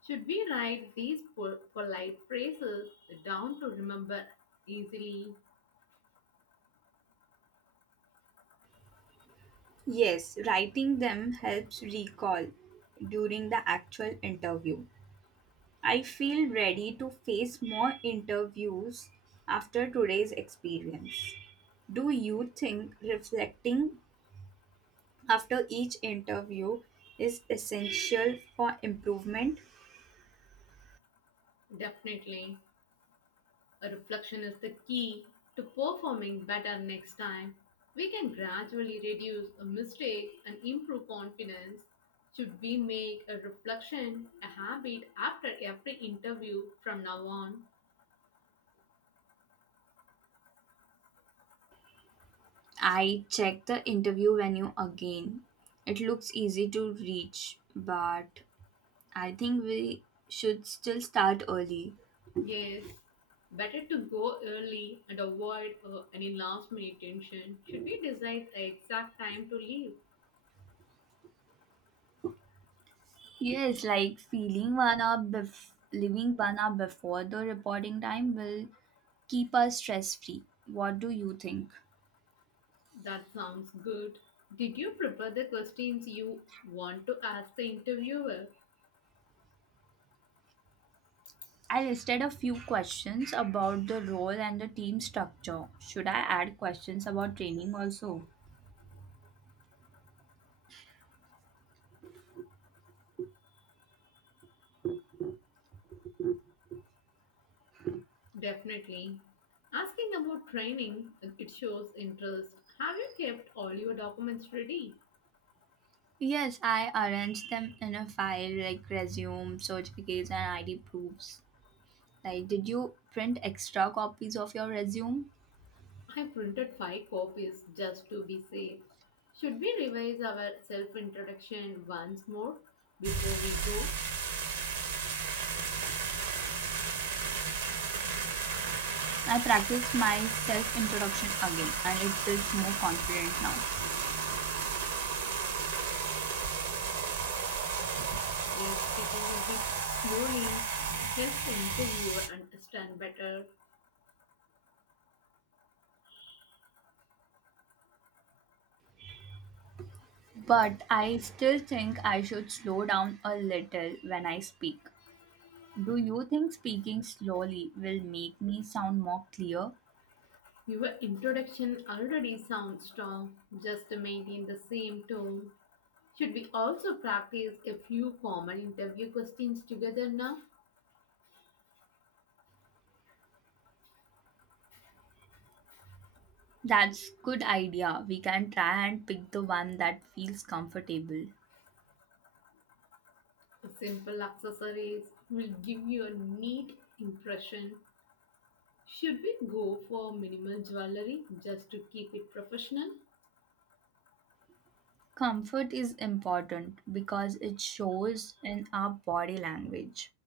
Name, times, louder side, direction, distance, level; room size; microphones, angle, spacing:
voice 1, 0.0-4.3 4.7-5.3 31.7-32.5 33.8-35.2 35.6-37.5 38.0-41.8 42.3-47.6 62.4-62.8 63.5-69.9 82.9-84.2 84.6-88.5 108.3-109.2 109.7-112.4 112.8-114.9 126.1-128.8 129.3-132.6 133.0-133.9 148.5-149.6 150.0-150.7 151.2-152.5 152.7-153.5 156.1-156.4 165.5-165.8 170.7-175.5 176.2-180.4 193.6-195.0 195.3-197.8 198.9-203.0, left 6 dB, 65° left, 0.7 m, -37 dB
voice 2, 9.9-12.5 13.0-14.9 15.8-19.1 19.5-21.5 21.9-24.0 25.2-26.8 27.2-29.5 29.8-30.0 52.8-55.4 55.9-58.3 59.1-60.0 60.3-61.9 62.4-62.5 67.7-67.9 72.2-72.3 73.2-75.7 75.9-78.7 79.3-80.4 80.7-81.7 91.7-98.2 100.7-100.8 102.0-102.4 103.2-103.3 104.8-105.4 106.2-106.4 106.7-106.8 107.8-108.0 116.2-121.4 122.2-125.3 139.3-143.6 159.0-159.4 160.3-164.7 165.8-169.7 186.6-191.3 205.2-210.1, right 7 dB, 25° right, 0.6 m, -32 dB
sound 1, 133.0-152.3, right 6 dB, 55° right, 0.8 m, -33 dB
3.4 x 2.7 x 2.6 m
figure-of-eight pair, 90°, 0 cm